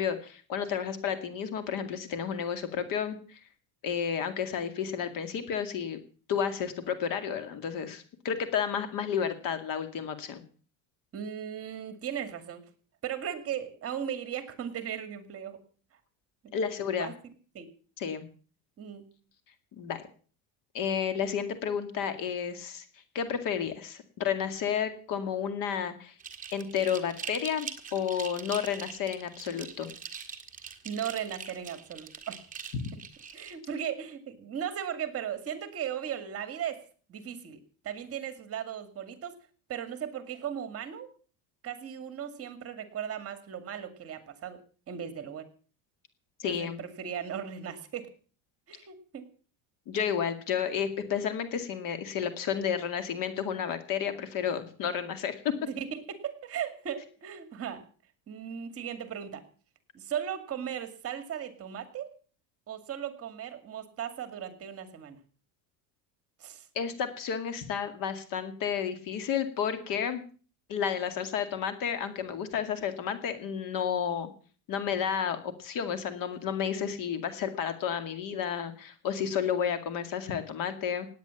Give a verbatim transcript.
Cuando trabajas para ti mismo, por ejemplo, si tienes un negocio propio, eh, aunque sea difícil al principio, si tú haces tu propio horario, ¿verdad? Entonces, creo que te da más, más libertad la última opción. Mm, tienes razón. Pero creo que aún me iría con tener un empleo La seguridad, básico. Sí. sí. Mm, Vale. Eh, la siguiente pregunta es, ¿qué preferirías? ¿Renacer como una enterobacteria o no renacer en absoluto? no renacer en absoluto. Porque, no sé por qué, pero siento que, obvio, la vida es difícil. También tiene sus lados bonitos, pero no sé por qué como humano, casi uno siempre recuerda más lo malo que le ha pasado en vez de lo bueno. Sí, Entonces prefería no renacer. yo igual, yo eh, especialmente si, me, si la opción de renacimiento es una bacteria, prefiero no renacer. Sí. Ajá. Mm, Siguiente pregunta. ¿Solo comer salsa de tomate o solo comer mostaza durante una semana? Esta opción está bastante difícil porque la de la salsa de tomate, aunque me gusta la salsa de tomate, no, no me da opción, o sea, no, no me dice si va a ser para toda mi vida o si solo voy a comer salsa de tomate.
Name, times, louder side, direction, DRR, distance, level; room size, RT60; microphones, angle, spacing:
voice 1, 0.0-3.4 3.8-6.0 6.3-10.4 16.5-17.1 18.0-18.3 19.8-20.0 20.7-22.8 23.1-26.1 26.5-29.9 46.4-46.8 49.9-55.5 66.7-70.2 70.7-74.3 74.7-81.1, left 8 dB, 55° left, 10 dB, 2.3 m, -31 dB
voice 2, 11.1-12.6 13.0-15.6 16.4-16.5 17.0-17.2 17.5-17.7 18.8-19.1 30.8-32.4 33.3-37.6 37.8-39.4 39.7-41.1 41.6-44.6 44.9-45.5 46.5-48.1 48.7-49.3 55.7-57.8 58.3-59.4 59.9-62.1 62.7-65.2 66.4-66.7 76.8-76.9, right 9 dB, 35° right, 10 dB, 2.2 m, -37 dB
sound 1, 26.2-33.5, right 6 dB, 20° right, 1.9 m, -43 dB
18.0 x 9.2 x 7.1 m, 0.42 s
cardioid pair, 145°, 40 cm